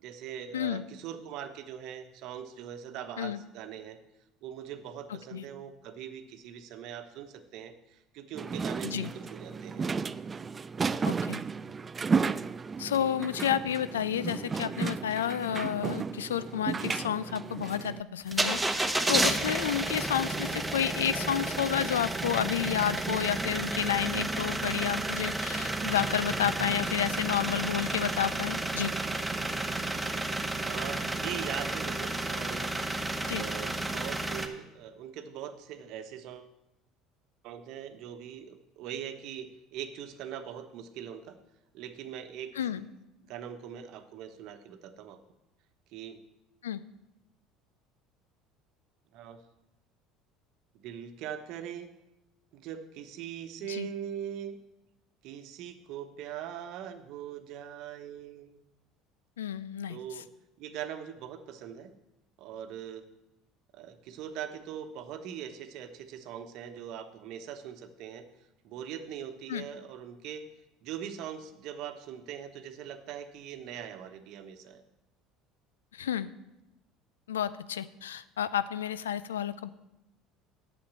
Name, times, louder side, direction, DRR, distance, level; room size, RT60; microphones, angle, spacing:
voice 1, 0.0-4.0 4.4-9.9 19.9-20.0 30.6-36.5 37.4-41.4 41.7-42.9 43.2-45.2 45.9-46.2 49.1-49.4 50.7-51.9 52.5-54.6 55.2-58.6 59.9-60.3 60.6-61.9 62.4-63.1 63.7-68.3 68.6-70.4 70.8-74.8, right 9 dB, 60° right, 8 dB, 1.0 m, -41 dB
voice 2, 0.5-0.8 3.2-3.4 5.3-5.4 8.8-9.1 11.0-11.4 12.8-18.6 19.1-28.9 33.3-33.4 42.6-42.8 46.6-46.8 53.7-53.9 59.4-60.0 69.5-69.7 75.9-76.3 77.3-79.7, left 9 dB, 85° left, 16 dB, 0.4 m, -31 dB
sound 1, 8.3-18.0, right 5 dB, 30° right, 0.4 m, -33 dB
sound 2, 18.3-34.5, right 2 dB, 10° right, 1.1 m, -31 dB
8.7 x 6.9 x 7.5 m, 0.93 s
hypercardioid pair, 70°, 0 cm